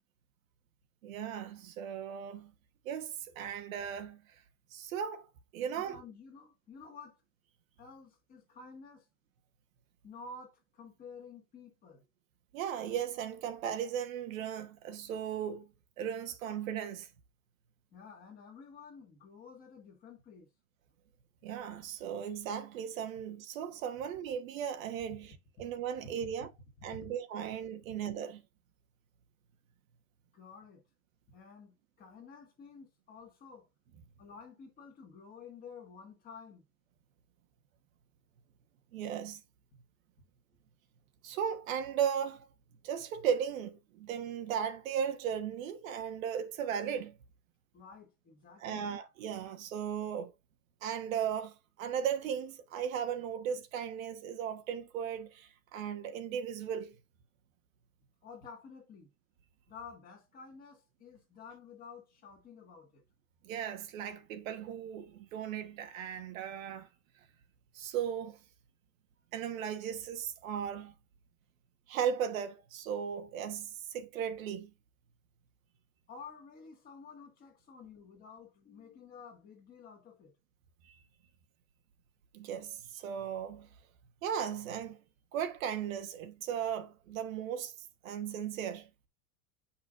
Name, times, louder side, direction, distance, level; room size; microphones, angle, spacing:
voice 1, 1.0-2.5 2.8-4.2 4.7-5.3 5.5-6.0 12.5-15.7 16.0-17.1 21.4-25.3 25.6-26.5 26.8-28.4 38.9-39.4 41.2-42.5 42.8-47.1 48.6-50.3 50.8-57.0 63.4-66.9 67.7-68.4 69.3-70.9 71.9-74.7 80.8-80.9 82.3-83.7 84.2-85.0 85.3-87.7 88.0-88.9, right 8 dB, 60° right, 1.2 m, -36 dB
voice 2, 5.8-7.2 7.8-9.1 10.0-12.0 17.9-20.5 25.1-25.2 26.0-26.1 26.9-27.1 30.3-30.8 31.3-33.7 34.2-36.6 47.7-48.9 58.2-59.1 59.7-63.0 76.1-80.3, left 4 dB, 20° left, 1.6 m, -51 dB
8.5 x 5.7 x 2.4 m
supercardioid pair, 180°, 46 cm